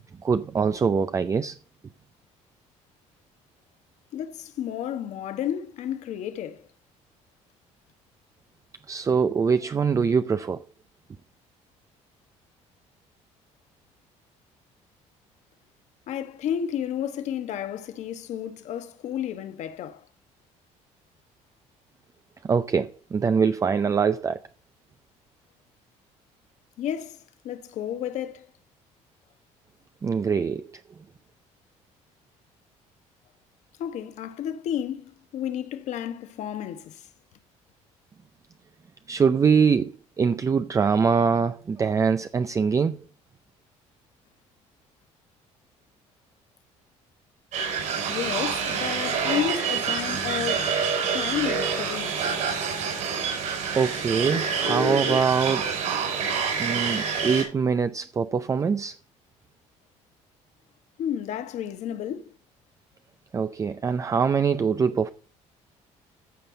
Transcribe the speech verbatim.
Could also work, I guess. That's more modern and creative. So, which one do you prefer? I think university and diversity suits a school even better. Okay, then we'll finalize that. Yes, let's go with it. Great. Okay, after the theme, we need to plan performances. Should we include drama, dance, and singing? Yes, but we must assign a time limit for each. Okay, how about mm, eight minutes per performance? Hmm, that's reasonable. Okay, and how many total perf-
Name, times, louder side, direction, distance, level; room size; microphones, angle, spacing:
voice 1, 0.2-1.6 8.9-10.6 22.4-24.4 30.0-30.8 39.1-43.1 53.8-55.8 56.6-59.0 63.3-65.1, right 6 dB, 25° right, 0.5 m, -23 dB
voice 2, 4.1-6.6 16.1-20.0 26.8-27.2 27.4-28.5 33.8-37.1 48.1-50.7 51.1-52.4 61.0-62.3, left 9 dB, 65° left, 1.2 m, -31 dB
sound 1, 47.5-57.4, right 6 dB, 70° right, 5.4 m, -27 dB
14.5 x 5.4 x 3.8 m
cardioid pair, 120°, 13 cm